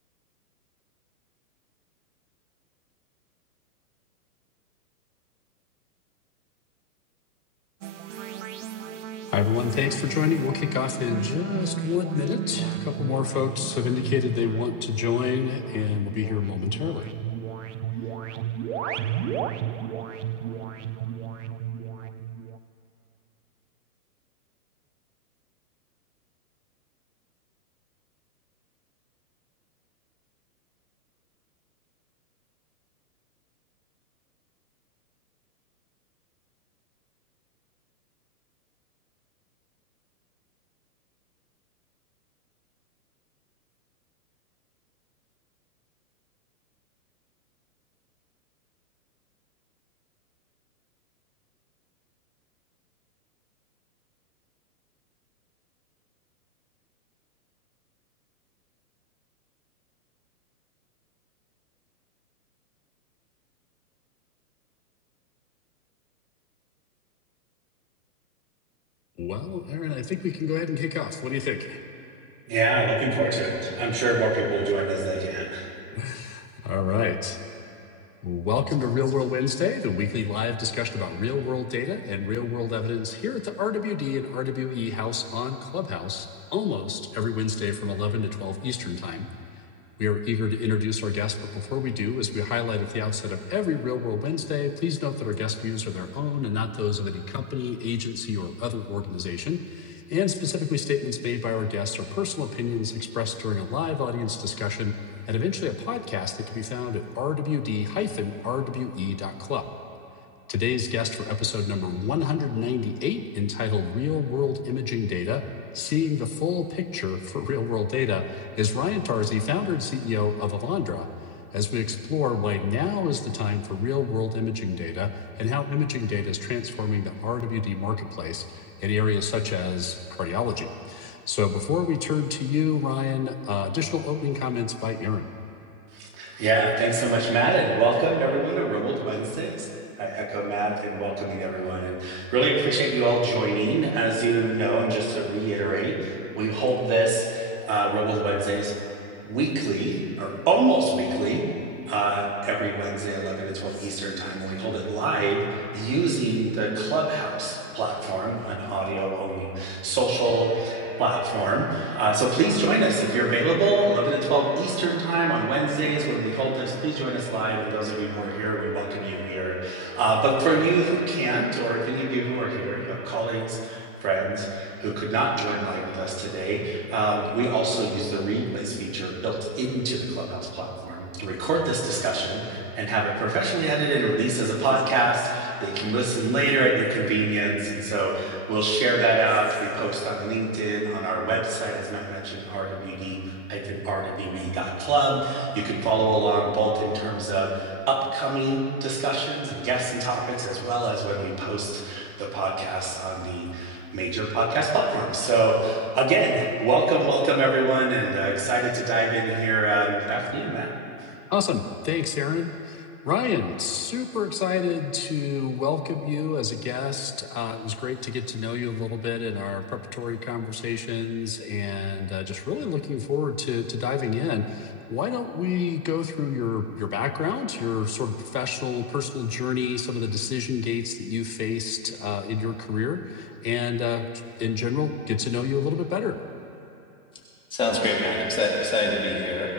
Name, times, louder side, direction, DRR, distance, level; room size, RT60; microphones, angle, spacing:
sound 1, 7.8-22.6, right 10 dB, 50° right, 0.5 m, -33 dB
voice 1, 9.3-17.1 69.2-71.8 75.9-77.4 78.2-89.3 90.0-104.9 105.3-109.7 110.5-115.4 115.7-135.3 211.3-236.2, left 8 dB, 70° left, 9 dB, 1.1 m, -28 dB
voice 2, 72.5-75.7 135.9-139.7 140.0-148.7 149.2-151.4 151.9-210.7, right 2 dB, 35° right, -1 dB, 2.6 m, -25 dB
sound 2, 160.2-173.2, right 2 dB, 85° right, 4.1 m, -40 dB
voice 3, 237.5-239.5, left 2 dB, 10° left, -2 dB, 1.7 m, -25 dB
22.5 x 16.0 x 3.1 m, 2.8 s
hypercardioid pair, 145°, 47 cm